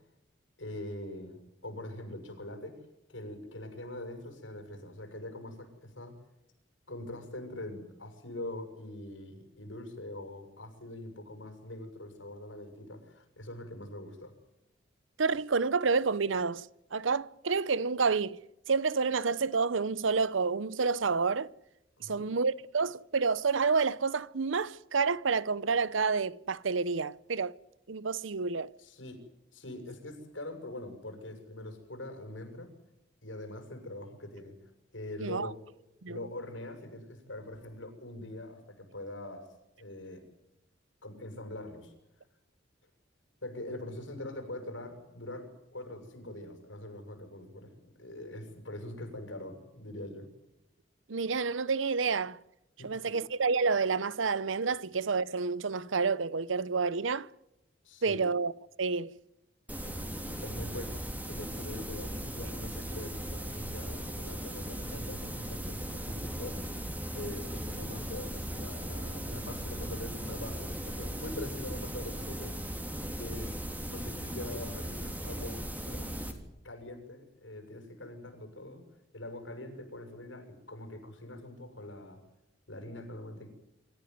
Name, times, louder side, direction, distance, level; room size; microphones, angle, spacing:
voice 1, 0.6-2.8 3.1-6.2 6.9-14.3 22.0-22.3 28.8-29.2 29.5-32.7 33.2-34.6 34.9-35.6 36.1-39.4 39.8-40.2 41.0-41.9 43.4-50.3 52.8-53.2 57.8-58.2 59.8-61.0 61.3-66.6 67.1-76.1 76.6-78.8 79.1-82.2 82.7-83.5, left 1 dB, 80° left, 7.2 m, -43 dB
voice 2, 15.2-18.4 18.7-21.5 22.0-27.6 27.9-28.7 35.2-35.5 36.0-36.2 51.1-52.4 52.8-57.3 58.0-58.5 58.8-59.2, right 4 dB, 90° right, 0.8 m, -29 dB
sound 1, 59.7-76.3, equal, 10° right, 3.5 m, -38 dB
27.0 x 14.5 x 9.5 m
head